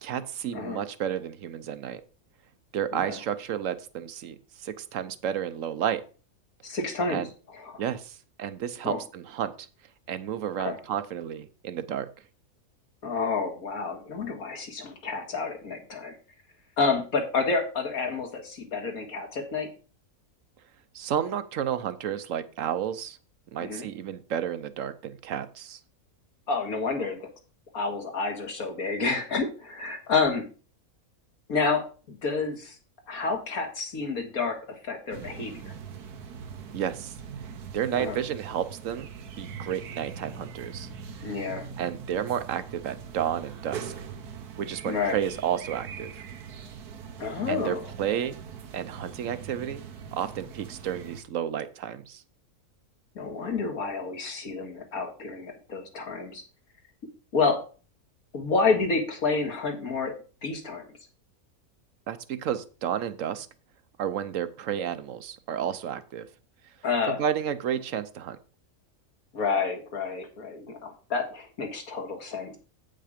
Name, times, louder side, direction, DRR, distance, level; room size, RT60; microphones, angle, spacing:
voice 1, 0.0-2.0 2.7-6.0 7.1-7.3 7.8-9.5 10.1-12.1 20.9-23.2 23.5-25.8 36.7-37.1 37.4-39.1 39.4-40.9 41.2-41.4 41.8-44.1 44.6-46.1 47.5-48.4 48.7-49.8 50.1-52.2 62.1-63.5 64.0-66.3 67.1-68.4, right 9 dB, 65° right, 13 dB, 1.0 m, -31 dB
voice 2, 6.6-7.2 7.5-7.8 8.8-9.0 10.6-10.8 13.0-16.2 16.8-19.7 23.6-23.9 26.5-27.3 27.7-30.5 31.5-32.8 33.1-35.7 38.0-38.2 41.2-41.7 44.9-45.2 47.2-47.8 53.2-56.4 57.3-57.6 58.3-60.2 60.4-60.9 66.8-67.2 69.3-72.6, left 4 dB, 70° left, 3 dB, 2.2 m, -29 dB
sound 1, 35.1-51.2, right 6 dB, 85° right, 1.5 m, -41 dB
8.6 x 5.6 x 5.1 m, 0.37 s
omnidirectional pair, 1.6 m